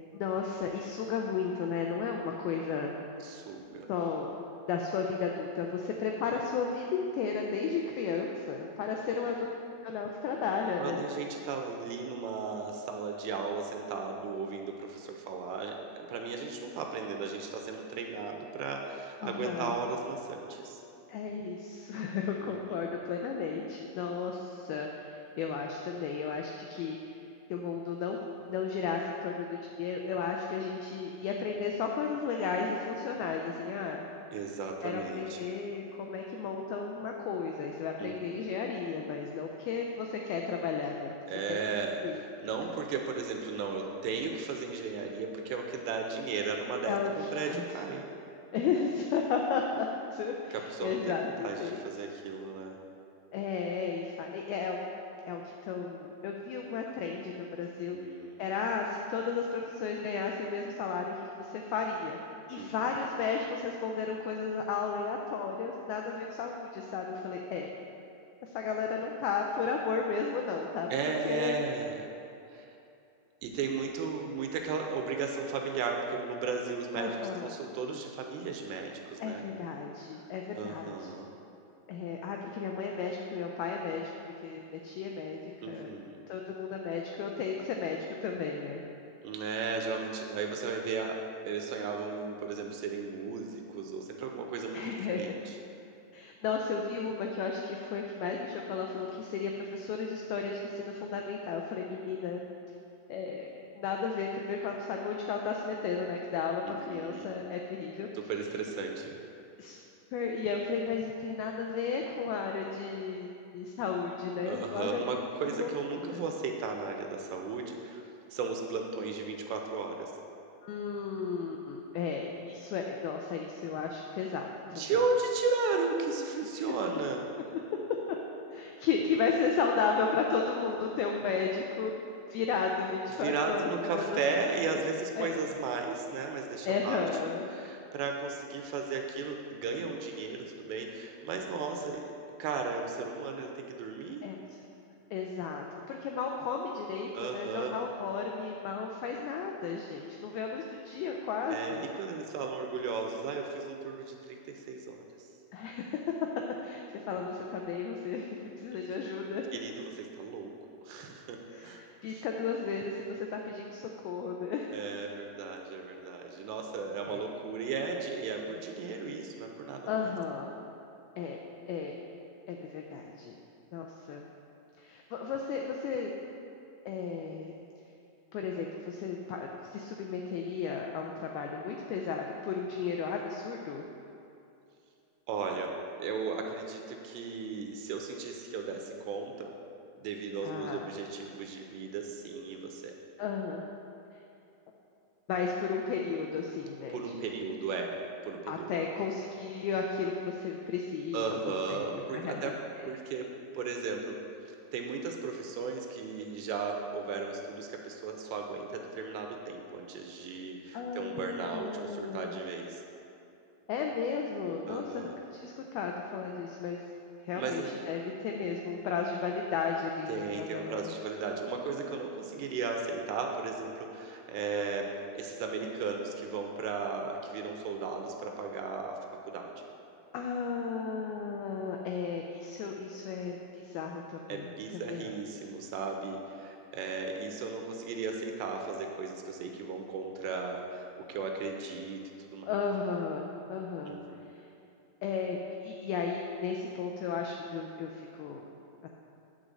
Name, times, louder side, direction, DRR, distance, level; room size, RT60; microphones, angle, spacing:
voice 1, 0.2-2.9 3.9-4.3 4.7-9.5 9.8-11.0 19.2-19.8 21.1-28.2 28.5-34.0 34.8-41.1 41.5-41.6 42.0-42.2 46.9-47.8 48.5-51.8 53.3-54.8 55.3-62.2 62.5-67.7 68.4-71.6 77.0-77.5 79.2-81.2 81.9-84.1 84.4-85.4 85.7-86.0 86.3-88.8 94.7-95.3 96.1-102.4 103.1-103.5 103.8-108.1 109.6-109.8 110.1-113.3 113.5-115.0 115.3-115.7 116.1-116.2 120.6-125.0 128.1-128.2 128.5-131.9 132.3-134.2 134.7-134.8 135.2-135.4 136.7-137.5 144.2-144.4 145.1-151.9 155.5-156.3 156.6-159.5 161.5-164.8 167.1-167.2 169.8-170.5 171.2-171.4 171.7-172.0 172.5-173.4 173.7-174.2 174.8-176.1 176.9-177.5 178.3-183.8 190.4-190.9 193.2-193.7 195.3-197.1 198.5-202.5 210.7-212.3 213.7-216.8 217.2-220.9 230.1-235.2 242.5-244.0 244.3-244.4 245.0-248.5 248.8-248.9, left 5 dB, 90° left, 2 dB, 2.1 m, -34 dB
voice 2, 3.2-3.9 10.8-20.8 22.4-22.9 34.3-35.5 38.0-38.6 41.3-48.0 50.7-52.8 57.9-58.5 62.6-62.9 70.9-72.1 72.5-72.7 73.4-79.4 80.6-81.3 85.6-86.2 89.2-91.2 91.5-95.6 106.7-107.3 108.2-109.2 114.5-118.0 118.3-120.1 124.7-127.2 133.1-137.1 137.5-142.1 142.4-144.2 147.1-147.7 151.5-155.0 159.5-160.5 160.8-161.8 162.1-162.3 164.7-170.0 185.3-185.7 186.0-189.5 190.0-193.0 196.9-197.9 198.2-198.8 201.1-202.5 202.9-203.3 203.5-204.2 204.5-212.8 214.7-215.2 217.3-217.7 220.1-229.7 234.3-242.5 243.9-244.2, right 4 dB, 80° right, 3 dB, 2.8 m, -35 dB
8.6 x 5.2 x 7.5 m, 2.7 s
omnidirectional pair, 5.0 m